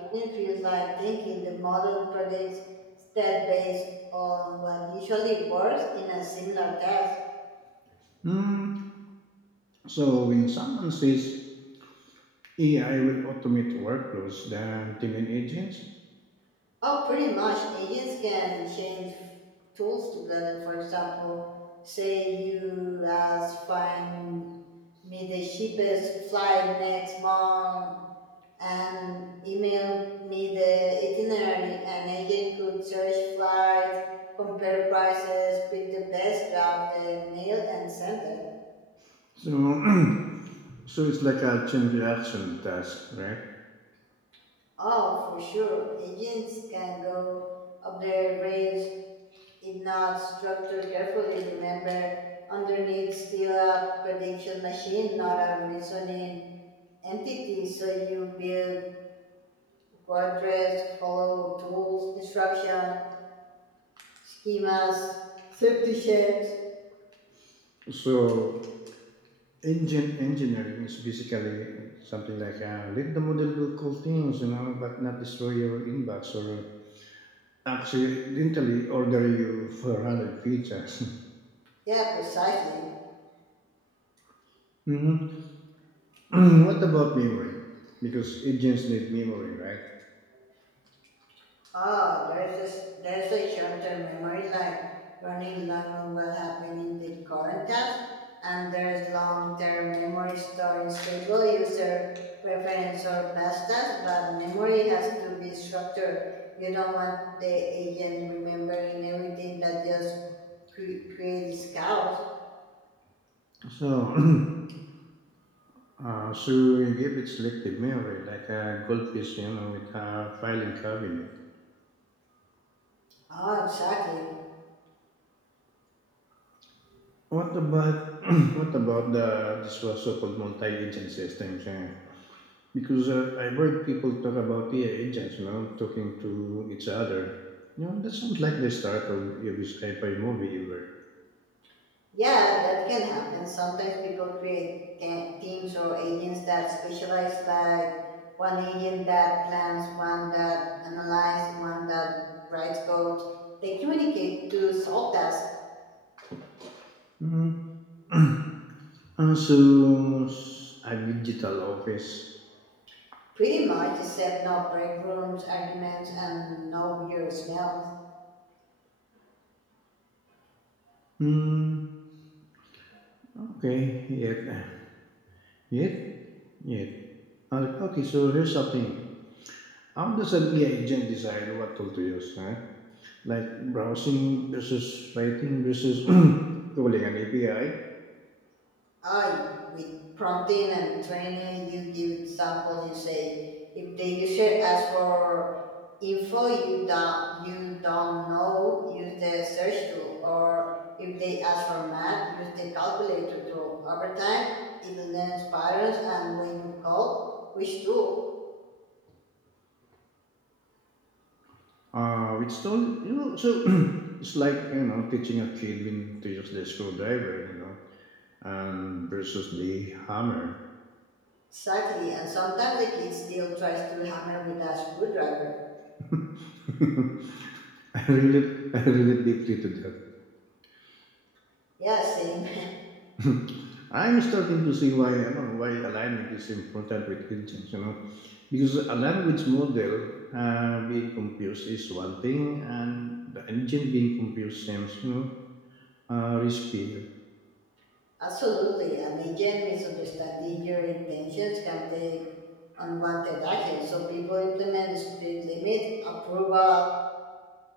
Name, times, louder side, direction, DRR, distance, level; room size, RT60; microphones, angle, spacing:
voice 1, 0.0-2.5 3.1-3.8 4.1-7.1 16.8-19.2 19.8-21.4 21.8-24.4 25.0-27.9 28.6-33.9 34.4-38.4 44.8-47.4 47.8-48.9 49.6-52.1 52.5-56.4 57.0-58.8 60.1-63.0 64.2-65.1 65.6-66.5 81.9-82.8 91.7-94.8 95.2-97.9 98.4-102.0 102.4-106.2 106.6-110.1 110.7-112.2 123.3-124.3 142.1-144.7 145.0-147.9 148.4-152.2 152.5-153.2 153.6-155.4 162.9-163.0 163.4-167.8 189.0-189.4 189.7-189.9 190.2-193.3 193.7-195.5 196.0-200.7 201.0-204.5 204.8-207.1 207.5-208.1 221.5-225.5 231.8-232.7 248.2-252.3 252.8-256.8, right 1 dB, 90° right, -1 dB, 1.5 m, -28 dB
voice 2, 8.2-8.8 9.8-11.5 11.8-11.9 12.6-15.8 39.4-40.5 40.9-43.5 67.9-68.7 69.6-76.7 76.9-77.2 77.7-81.1 84.9-85.5 86.3-87.6 88.0-89.8 100.9-101.1 113.6-114.7 116.0-121.3 127.3-132.4 132.7-137.4 137.8-140.8 156.2-156.9 157.2-157.6 158.1-158.5 159.2-162.3 171.2-171.9 172.7-172.9 173.3-174.7 175.7-176.1 176.6-176.9 177.5-179.0 179.3-182.6 183.0-187.8 211.9-220.5 226.1-227.6 227.9-230.0 230.7-231.0 233.2-245.3 246.1-247.0, right 1 dB, 20° right, 1 dB, 0.4 m, -27 dB
7.6 x 5.0 x 4.4 m, 1.4 s
head